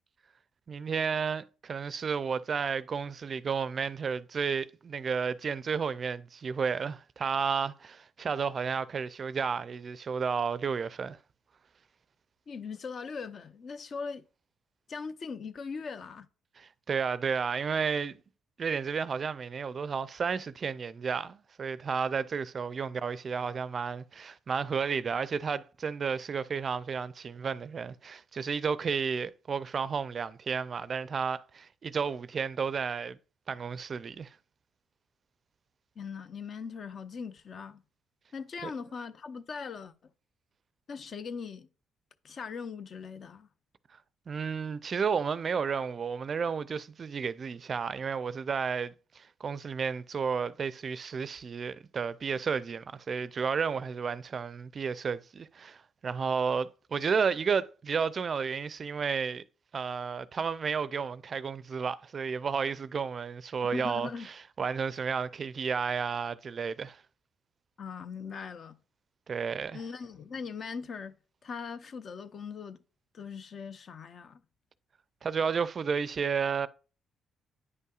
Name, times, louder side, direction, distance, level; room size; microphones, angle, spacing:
voice 1, 0.7-11.2 16.6-18.2 18.6-33.2 33.5-34.4 38.6-38.7 44.3-59.4 59.7-67.0 69.3-69.8 75.2-76.7, right 6 dB, 45° right, 0.4 m, -32 dB
voice 2, 12.5-14.2 14.9-16.3 36.0-37.8 38.3-39.9 40.9-41.7 42.2-43.5 63.7-64.3 67.8-68.8 69.7-71.1 71.4-72.8 73.1-74.4, left 5 dB, 50° left, 0.6 m, -40 dB
9.5 x 5.5 x 2.4 m
cardioid pair, 90°, 0 cm